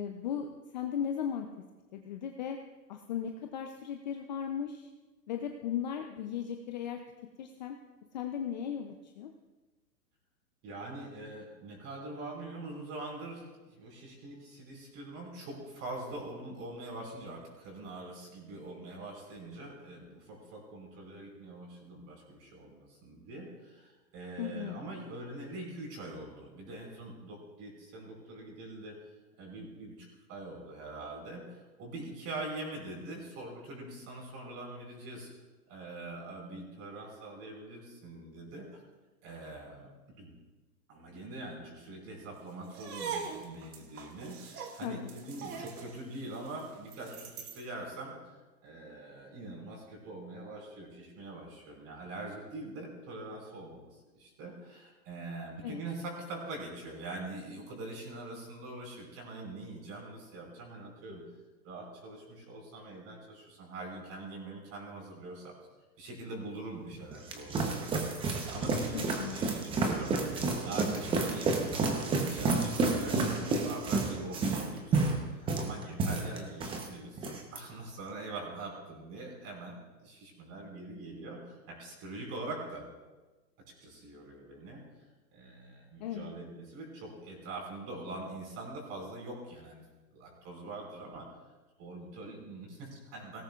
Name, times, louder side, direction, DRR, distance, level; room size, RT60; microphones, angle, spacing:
voice 1, 0.0-1.5 1.9-2.6 2.9-4.9 5.3-7.0 7.4-7.7 8.1-9.3 24.4-24.8 44.8-45.1 55.6-55.8 68.9-69.4 86.0-86.3, left 8 dB, 30° left, 4 dB, 0.5 m, -37 dB
voice 2, 10.6-29.1 29.4-35.3 35.7-38.8 39.2-39.9 40.2-40.3 40.9-61.2 61.6-65.5 66.0-82.9 83.8-84.8 85.3-89.8 90.1-91.3 91.8-93.4, right 2 dB, 30° right, -1 dB, 5.2 m, -44 dB
sound 1, 42.7-47.7, right 6 dB, 60° right, 1.9 m, -42 dB
sound 2, 66.9-76.9 77.2-77.6, right 3 dB, 10° right, 0.8 m, -30 dB
17.5 x 17.0 x 2.4 m, 1.2 s
hypercardioid pair, 140°, 50 cm